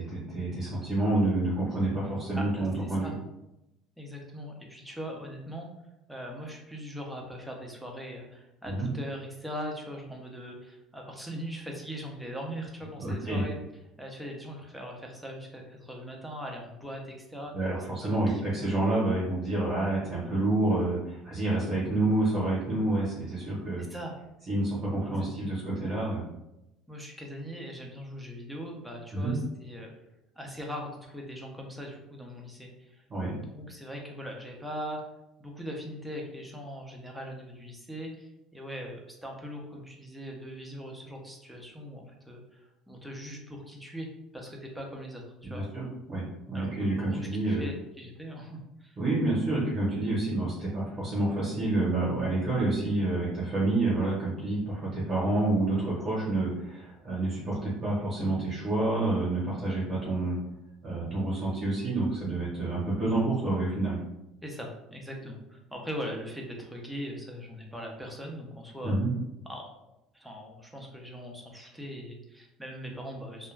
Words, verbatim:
tes tes tes sentiments ne ne comprenaient pas Ah, forcément ton ton c'est point de ça, vue. exactement et puis tu vois, honnêtement, heu, moi je suis plus du genre à pas faire des soirées, heu, à Mmh toute mh. heure et cetera, tu vois? Genre en mode, heu, à partir de minuit je suis fatigué, j'ai envie d'aller dormir, tu vois? Quand c'est des soirées, OK. heu, tu vois, il y a des gens ils préfèrent faire ça jusqu'à quatre heures du matin, aller en boîte et cetera. Ouais, alors C'est pas mon forcément avec kiff. avec ces gens-là, bah, ils vont te dire: «Ah, tu es un peu lourd, heu, vas-y reste avec nous, sors avec nous». Ouais, c'est c'est sûr que C'est ça. s'ils ne sont pas En fait compréhensifs de ce côté-là, heu moi je suis casanier et j'aime bien jouer aux jeux vidéo, bah, tu Mmh vois, mh. c'était, heu, assez rare de trouver des gens comme ça du coup dans mon lycée. Ouais. Donc c'est vrai que voilà, j'avais pas beaucoup d'affinités avec les gens en général au niveau du lycée et ouais, heu, c'était un peu lourd comme tu disais de vivre ce genre de situation où en fait, heu, on te juge pour qui tu es, parce que tu es pas comme les autres, tu Bien vois? sûr, ouais, ouais et Alors que puis comme moi tu je dis, kiffais heu être qui j'étais, hein. Oui, bien sûr et puis comme tu dis aussi, bon, c'était pas forcément facile, heu, bah, à l'école et aussi, heu, avec ta famille, heu, voilà, comme tu dis, parfois tes parents ou d'autres proches ne, heu, ne supportaient pas forcément tes choix, heu, ne partageaient pas ton, heu, ton ressenti aussi, donc ça devait être, heu, un peu pesant pour toi, oui, au final. C'est ça, exactement. Après voilà, le fait d'être gay, heu, ça j'en ai parlé à personne, donc en soi, Mmh mh. bah, enfin, je pense que les gens s'en foutaient et même mes parents, bah, ils s'en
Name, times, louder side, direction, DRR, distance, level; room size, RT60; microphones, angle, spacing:
voice 1, 0.0-3.1 8.7-8.9 13.0-13.4 17.5-23.8 24.5-26.2 29.1-29.3 33.1-33.3 45.4-45.8 46.1-46.2 46.5-47.7 49.0-60.4 60.8-64.0 68.8-69.1, right 2 dB, 20° right, -7 dB, 0.8 m, -28 dB
voice 2, 2.3-3.2 4.0-5.7 6.1-13.6 14.0-17.5 18.0-18.8 23.8-24.1 25.1-25.5 26.9-29.9 30.4-33.0 33.3-35.0 35.4-44.1 44.3-45.6 46.5-49.0 64.4-68.9 69.4-69.7 70.1-73.5, equal, ahead, 0 dB, 0.4 m, -40 dB
2.2 x 2.1 x 3.1 m, 0.89 s
cardioid pair, 165°, 0 cm